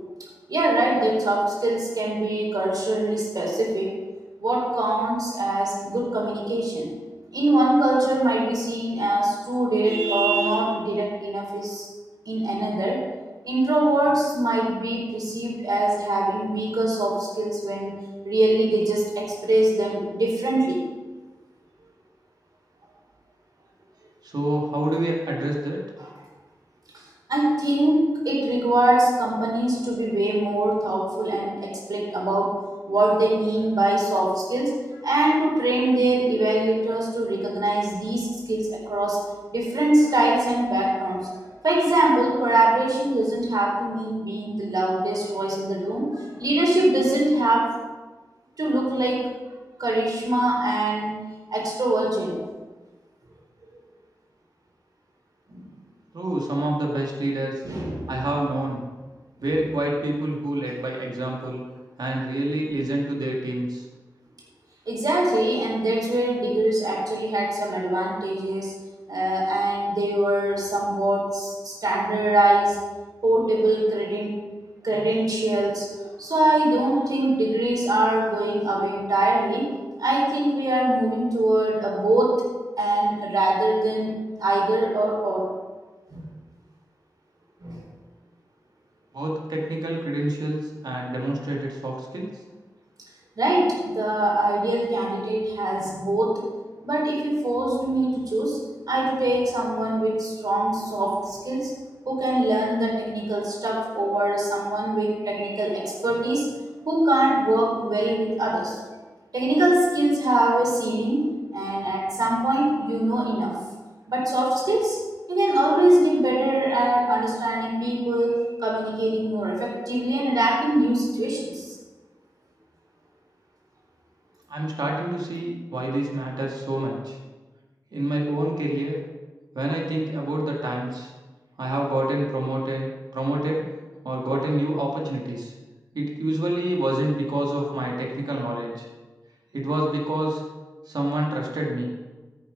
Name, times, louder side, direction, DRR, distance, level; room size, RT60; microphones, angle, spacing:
voice 1, 0.5-4.0 4.4-6.9 7.3-11.9 12.3-13.0 13.4-17.9 18.2-20.8 26.9-27.0 27.3-32.5 32.9-34.7 35.0-39.2 39.5-41.4 41.6-47.7 48.6-49.3 49.8-51.1 51.5-52.4 55.5-55.6 57.6-58.1 64.9-68.7 69.1-72.8 73.2-74.3 74.8-75.9 76.2-79.7 80.0-82.4 82.8-84.1 84.4-85.5 86.1-86.2 87.6-87.8 93.4-96.4 96.8-98.6 98.9-101.7 102.1-106.5 106.9-108.8 109.3-111.2 111.5-113.5 114.1-115.0 115.3-121.7, right 1 dB, 65° right, -3 dB, 4.1 m, -23 dB
voice 2, 24.2-25.8 56.1-57.6 58.1-58.8 59.4-61.6 62.0-63.9 89.1-92.3 124.5-127.2 127.9-129.0 129.5-131.1 131.6-133.6 134.0-135.5 135.9-138.9 139.5-140.4 140.9-141.9, right 1 dB, 85° right, -1 dB, 2.1 m, -27 dB
15.0 x 8.0 x 5.1 m, 1.3 s
wide cardioid pair, 105°, 7 cm